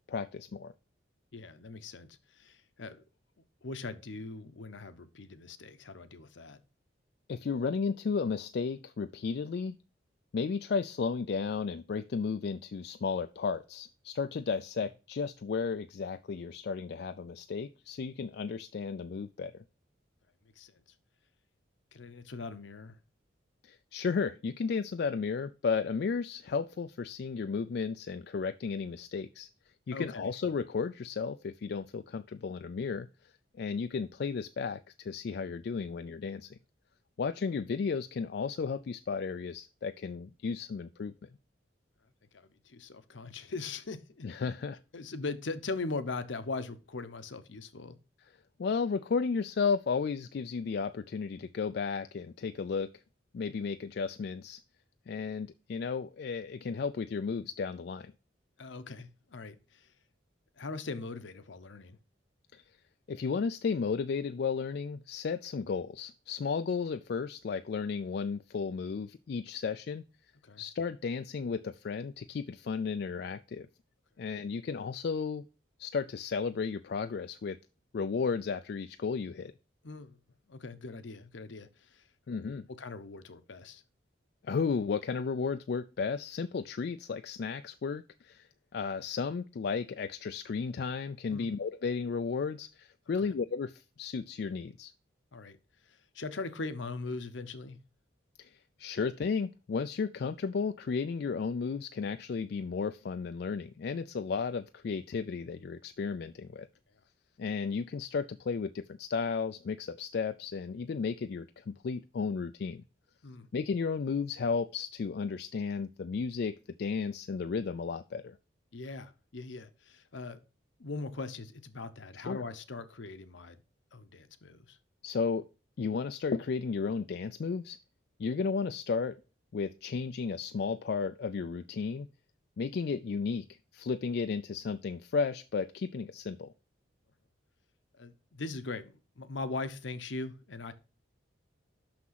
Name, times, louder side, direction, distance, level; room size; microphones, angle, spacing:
voice 1, 0.1-0.7 7.3-9.7 10.3-19.6 23.6-29.5 29.9-33.1 33.5-36.6 37.2-41.3 44.2-44.8 48.6-52.9 53.3-54.6 55.1-58.1 62.5-62.6 63.1-70.0 70.6-73.7 74.2-75.4 75.8-77.6 77.9-79.5 82.3-82.6 84.4-88.5 88.7-94.9 98.4-106.7 107.4-112.8 113.5-118.4 122.3-122.4 125.0-125.5 125.8-127.8 128.2-129.2 129.5-132.1 132.6-136.5, left 5 dB, 55° left, 0.3 m, -34 dB
voice 2, 1.3-3.0 3.6-6.6 20.6-20.7 21.9-23.0 29.9-30.3 42.3-44.3 44.9-48.0 58.6-59.9 60.6-62.0 70.4-70.6 79.8-80.2 80.5-82.3 82.7-83.8 91.3-91.5 93.2-93.3 95.3-95.6 95.9-97.8 113.2-113.5 118.7-120.4 120.8-123.6 123.9-124.8 137.9-140.7, left 3 dB, 70° left, 0.8 m, -40 dB
6.1 x 6.0 x 5.7 m
head